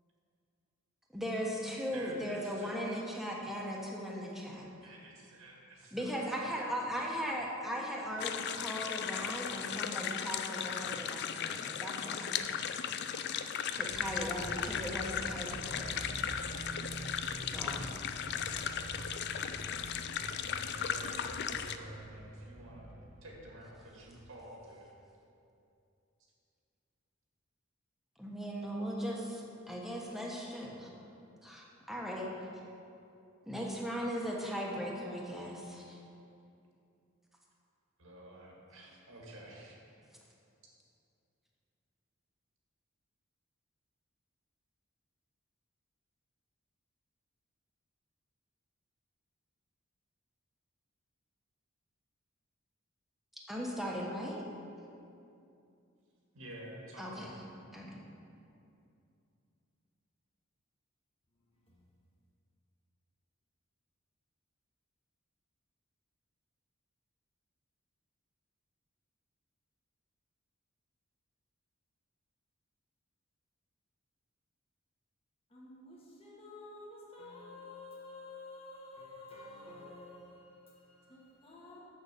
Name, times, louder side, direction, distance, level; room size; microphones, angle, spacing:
voice 1, 1.1-4.7 5.9-12.7 13.8-16.2 17.5-17.9 28.2-30.9 31.4-32.3 33.5-36.0 53.5-54.4 57.0-57.4 57.7-58.0, equal, ahead, 1.1 m, -38 dB
voice 2, 1.9-2.9 4.8-7.3 20.7-24.9 38.0-39.8 56.3-57.4, right 1 dB, 75° right, 2.0 m, -51 dB
sound 1, 8.2-21.8, left 8 dB, 55° left, 0.4 m, -37 dB
sound 2, 13.9-24.2, right 1 dB, 35° right, 0.9 m, -47 dB
voice 3, 75.5-81.8, left 2 dB, 30° left, 1.4 m, -50 dB
6.8 x 6.6 x 6.7 m
head